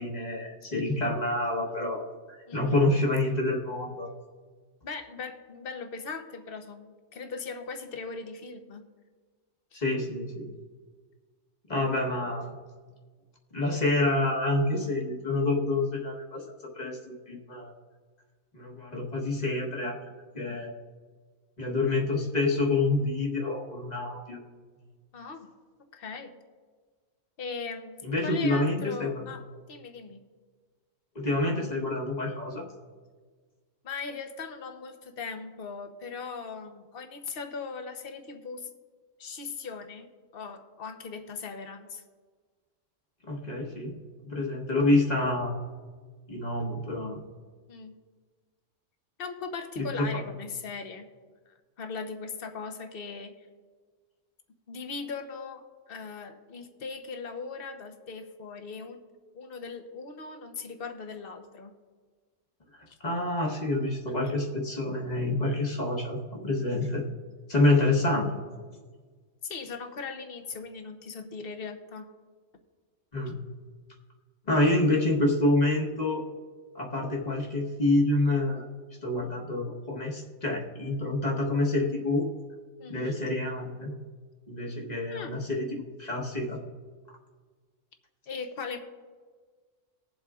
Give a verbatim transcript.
Ehm, si rincarnava, però non conosceva niente del mondo. Beh, be bello pesante però so credo siano quasi tre ore di film. Sì, sì, sì. No vabbè, ma la sera, anche se il giorno dopo devo svegliarmi abbastanza presto, un film me lo guardo quasi sempre, anche perché mi addormento spesso con un video o con un audio, quindi Ah, okay. Ehm, Invece quale ultimamente stai altro guarda ah, dimmi, dimmi. ultimamente stai guardando qualcosa? Ma in realtà non ho molto tempo, però ho iniziato la serie T V s Scissione, o o anche detta Severance. Okay, sì, ho presente. L'ho vista in home, però Mh. È un po' di cosa particolare parla? come serie. Parla di questa cosa che dividono, ehm, il te che lavora dal te fuori e un uno del uno non si ricorda dell'altro. Ah sì, ho visto qualche spezzone in qualche social, ho presente. Sembra interessante. Sì, sono ancora all'inizio, quindi non ti so dire in realtà. Mh. No, io invece in questo momento, a parte qualche film, mi sto guardando come s cioè improntata come serie T V, delle Mh-mh. serie anime, invece che Ah. una serie T V classica. E quale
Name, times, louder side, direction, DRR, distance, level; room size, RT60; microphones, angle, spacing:
voice 1, 0.0-2.0 2.3-4.1 9.7-10.5 11.7-12.5 13.5-16.4 16.7-17.7 18.5-20.0 20.3-20.7 21.6-24.4 28.0-29.3 31.1-32.6 43.2-43.9 44.2-45.6 46.3-47.2 49.8-50.2 63.0-67.0 67.5-68.3 73.1-73.4 74.5-76.3 76.7-78.7 79.0-82.3 82.9-83.9 84.5-86.6, left 2 dB, 35° left, -1 dB, 1.3 m, -27 dB
voice 2, 2.5-2.9 4.8-8.8 9.7-9.8 20.4-20.6 25.1-25.5 25.9-26.3 27.4-30.2 33.8-38.7 39.2-40.1 40.3-42.0 47.7-47.9 49.2-51.1 51.5-53.3 54.7-59.0 59.3-61.7 62.9-63.0 64.2-64.4 65.4-65.6 69.4-72.1 82.8-83.2 85.1-85.4 88.3-88.8, left 5 dB, 50° left, 6 dB, 1.1 m, -39 dB
20.5 x 7.6 x 2.4 m, 1.5 s
omnidirectional pair, 1.3 m